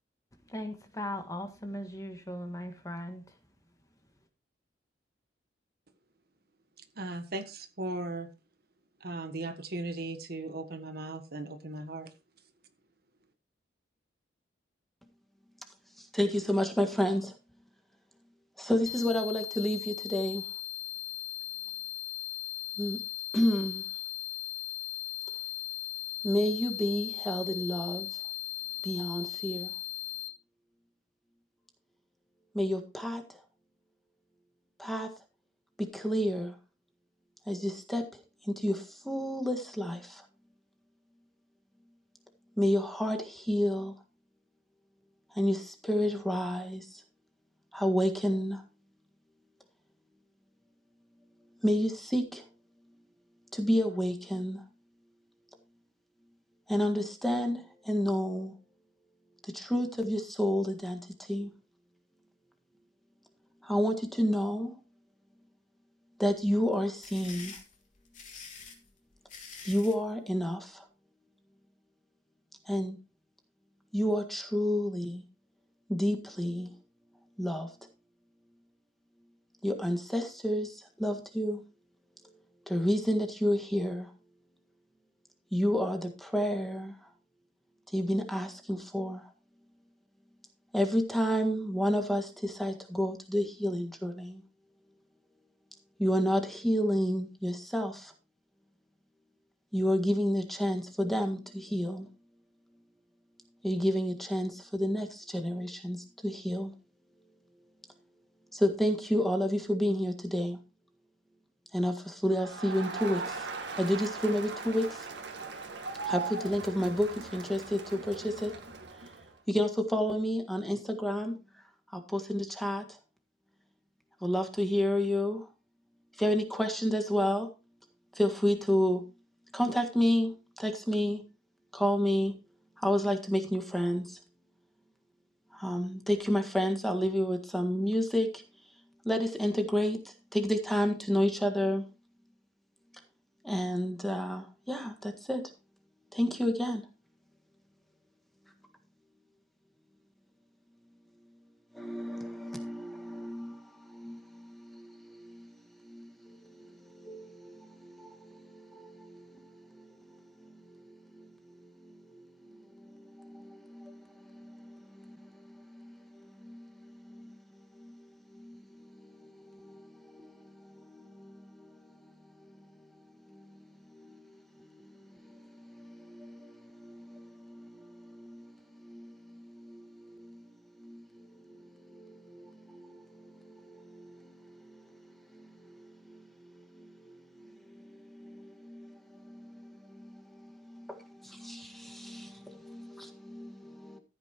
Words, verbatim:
Thanks, Val. Awesome as usual, my friend. Uh, thanks for um, the opportunity to open my mouth and open my heart. Thank you so much, my friends. So this is what I would like to leave you today. May you be held in love beyond fear. May your path, path be clear as you step into your fullest life. May your heart heal and your spirit rise, awaken. May you seek to be awakened and understand and know the truth of your soul identity. I want you to know that you are seen. You are enough. And you are truly, deeply loved. Your ancestors loved you. The reason that you're here, you are the prayer they've been asking for. Every time one of us decides to go to the healing journey, you are not healing yourself. You are giving the chance for them to heal. You're giving a chance for the next generations to heal. So thank you, all of you, for being here today. And hopefully I'll see you in two weeks. I do this room every two weeks. I put the link of my book if you're interested to purchase it. You can also follow me on Instagram. I'll post in the chat. I would love to hear you. If you have any questions as well, feel free to contact me, text me, call me. I always like to make new friends. Um, thank you, my friends. I'll leave you with some music. Let us integrate. Take the time to know each other. And uh, yeah, that's it. Thank you again.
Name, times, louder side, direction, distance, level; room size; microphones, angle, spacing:
voice 1, 0.5-3.3, left 1 dB, 20° left, 1.6 m, -38 dB
voice 2, 6.9-8.3 9.0-12.1, right 2 dB, 60° right, 1.4 m, -37 dB
voice 3, 16.0-17.3 18.6-20.4 22.8-23.0 23.3-23.8 26.2-28.1 28.8-29.7 32.5-33.2 34.8-35.1 35.8-36.6 37.5-40.2 42.6-43.9 45.3-47.0 47.7-48.6 51.6-52.5 53.5-54.6 56.7-58.5 59.4-61.0 61.3-61.5 63.6-64.8 66.2-67.5 69.6-70.8 72.7-73.0 73.9-75.2 75.9-76.7 77.4-77.7 79.6-81.6 82.7-84.1 85.5-87.0 87.9-89.3 90.7-94.4 96.0-98.1 99.7-102.1 103.6-106.7 108.5-110.6 111.7-113.5 113.8-115.1 116.0-118.5 119.5-121.4 121.9-123.0 124.2-125.5 126.2-127.5 128.1-129.0 129.5-131.2 131.7-132.3 132.8-134.2 135.5-138.4 139.0-141.8 143.4-145.4 146.1-146.9 151.7-161.3 161.6-167.3 167.8-172.1 172.4-172.8 173.3-181.1 181.4-186.3 186.5-194.0, equal, ahead, 1.8 m, -31 dB
sound 1, 18.9-30.3, left 14 dB, 65° left, 1.1 m, -38 dB
sound 2, 66.7-70.0, left 5 dB, 45° left, 2.8 m, -46 dB
Crowd, 112.3-119.3, right 4 dB, 75° right, 2.0 m, -39 dB
14.0 x 9.3 x 3.0 m
head